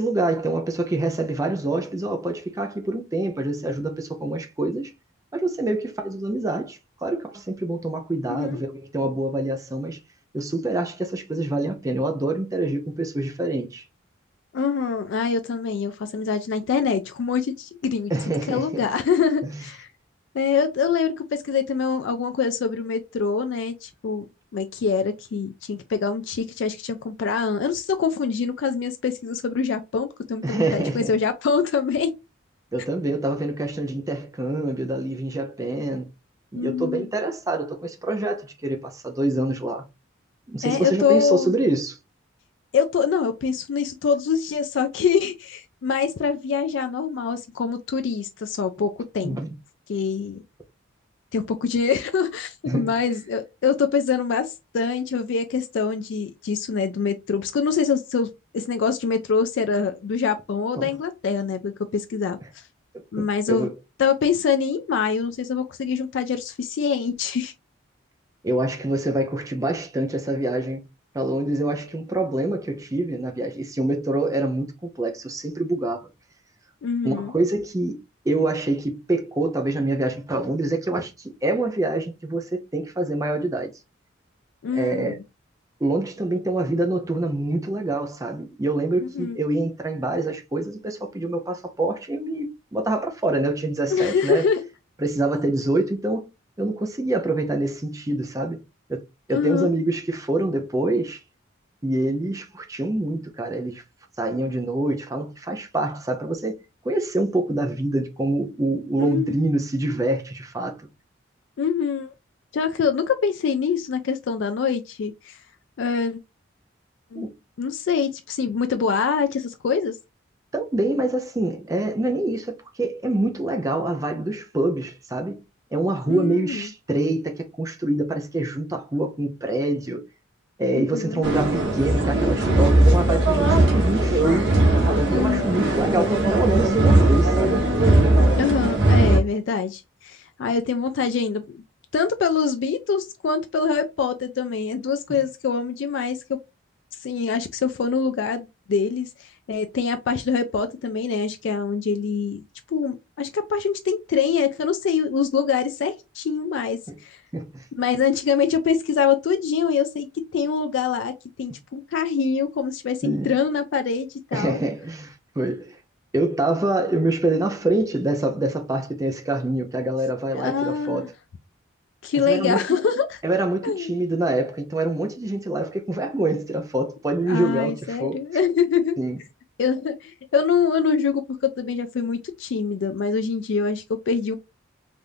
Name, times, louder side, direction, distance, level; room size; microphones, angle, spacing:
voice 1, 0.0-4.9 5.3-10.0 10.3-13.8 18.1-18.8 19.4-19.6 30.4-31.1 32.7-36.1 36.5-39.8 40.5-42.0 49.2-49.6 52.7-52.9 60.7-60.9 63.2-63.7 68.4-70.8 71.1-76.1 77.0-78.0 78.3-83.7 84.7-85.2 85.8-94.4 95.0-96.2 96.6-98.6 98.9-99.0 99.3-101.2 101.8-103.8 104.2-106.6 106.8-110.9 117.2-117.3 120.5-125.4 125.7-130.0 130.6-134.5 135.0-137.6 145.1-145.2 156.9-157.0 157.3-157.7 163.0-163.3 164.3-165.8 166.1-171.1 172.2-172.6 173.2-178.2 179.0-179.2, right 2 dB, 15° right, 0.4 m, -25 dB
voice 2, 8.3-8.6 14.5-18.1 18.5-19.9 20.3-24.3 24.5-32.1 36.6-37.1 40.6-41.6 42.7-49.4 49.9-50.4 51.3-62.4 63.1-63.7 64.0-67.5 76.8-77.3 84.6-85.2 89.0-89.4 93.9-94.7 99.3-99.7 109.0-109.3 111.6-112.1 112.5-115.4 115.8-116.2 117.1-117.3 117.6-120.0 126.1-126.7 130.7-131.3 135.1-135.6 138.4-141.4 141.9-146.4 147.0-152.4 152.7-157.2 157.8-161.1 161.4-164.6 170.3-171.1 172.0-173.2 173.6-173.9 177.3-179.0 179.6-184.4, left 6 dB, 65° left, 0.3 m, -24 dB
sound 1, 131.2-139.2, right 1 dB, 60° right, 1.2 m, -18 dB
3.4 x 2.5 x 2.6 m
head